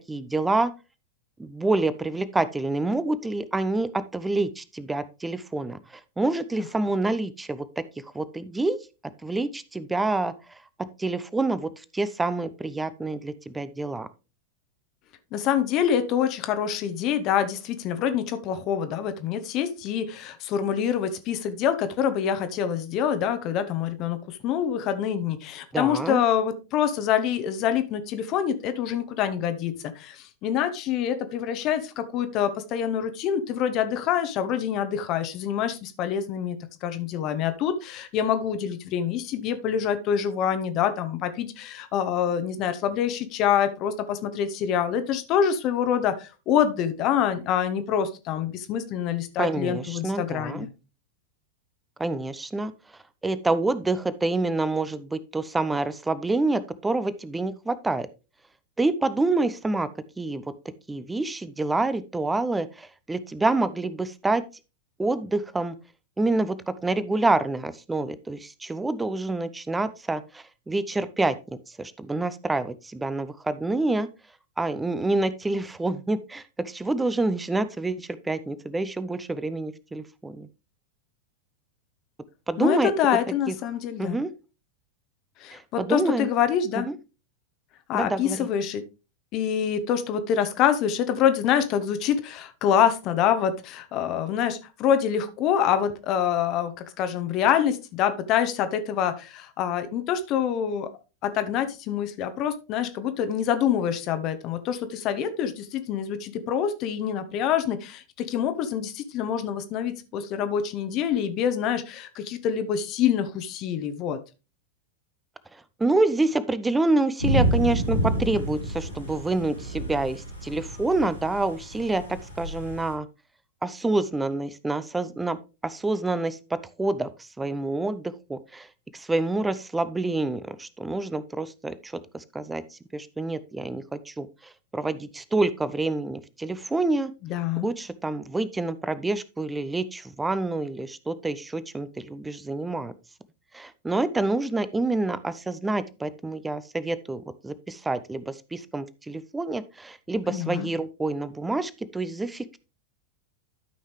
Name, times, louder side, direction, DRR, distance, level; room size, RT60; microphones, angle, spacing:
voice 1, 0.1-0.7 1.4-7.8 8.1-8.8 9.2-10.6 11.0-14.1 25.7-26.2 49.4-50.7 52.0-52.7 53.2-58.1 58.8-59.9 60.2-60.4 60.9-64.4 65.0-65.7 66.2-74.1 74.6-80.5 82.5-82.9 83.5-83.6 84.0-84.3 85.5-86.3 86.8-87.0 87.9-88.5 115.8-123.1 123.6-125.4 125.6-128.7 128.9-137.1 137.6-142.9 143.5-152.6, right 2 dB, 10° right, 15 dB, 0.7 m, -27 dB
voice 2, 15.3-50.7 82.6-84.2 85.4-86.9 87.9-88.8 89.3-100.9 101.2-114.2 137.2-137.7 150.3-150.7, left 9 dB, 40° left, 10 dB, 1.0 m, -26 dB
Thunder / Rain, 117.2-122.9, right 1 dB, 85° left, 3.9 m, -29 dB
12.5 x 5.6 x 3.2 m, 0.30 s
figure-of-eight pair, 90°, 0 cm